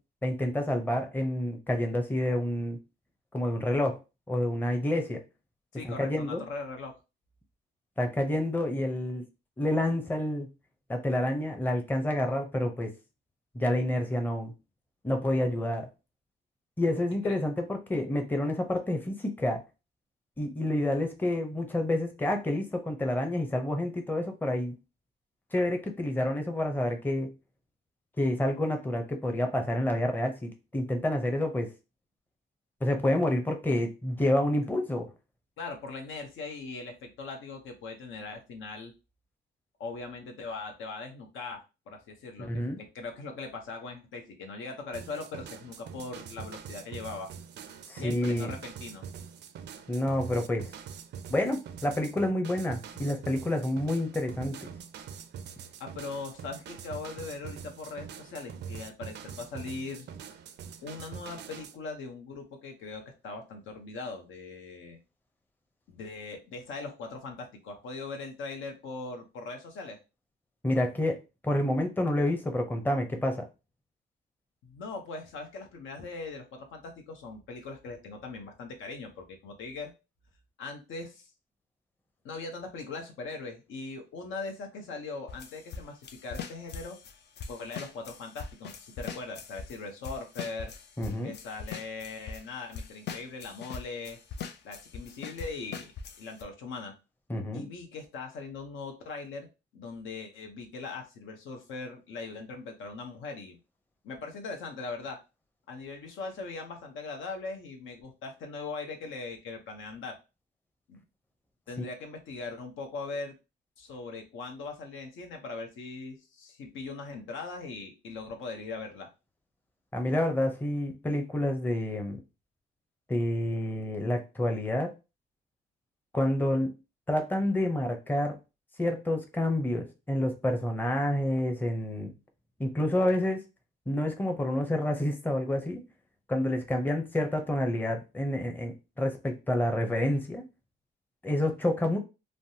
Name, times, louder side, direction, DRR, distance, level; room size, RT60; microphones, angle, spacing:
voice 1, 0.2-2.8 3.3-4.0 4.3-5.2 5.8-6.4 8.0-9.3 9.6-10.5 10.9-12.9 13.5-14.5 15.0-15.9 16.8-19.6 20.4-24.8 25.5-27.3 28.2-31.7 32.8-35.1 42.4-42.8 47.9-48.5 49.9-50.7 51.3-54.6 70.6-71.2 71.4-73.4 91.0-91.4 97.3-97.7 111.8-111.9 119.9-122.2 123.1-124.9 126.1-126.7 127.1-128.4 128.8-132.1 132.6-133.4 133.9-135.8 136.3-140.4 141.2-142.0, left 1 dB, 10° left, 4 dB, 0.6 m, -28 dB
voice 2, 5.7-7.0 17.2-17.3 35.6-38.9 39.8-42.6 42.9-47.3 48.0-49.0 55.8-60.1 60.8-65.0 65.9-70.0 74.6-79.9 80.6-81.3 82.2-87.0 87.5-90.7 91.2-94.2 94.6-95.9 96.2-96.9 97.5-99.5 99.7-103.6 104.0-105.2 105.7-110.2 110.9-111.0 111.7-113.3 113.8-119.1, left 3 dB, 80° left, 3 dB, 0.8 m, -40 dB
sound 1, 44.9-61.8, right 7 dB, 60° right, 0.4 m, -44 dB
sound 2, 85.3-89.8 90.0-92.4 92.7-96.4, left 6 dB, 60° left, 0.5 m, -41 dB
3.2 x 2.0 x 2.7 m, 0.28 s
cardioid pair, 90°, 20 cm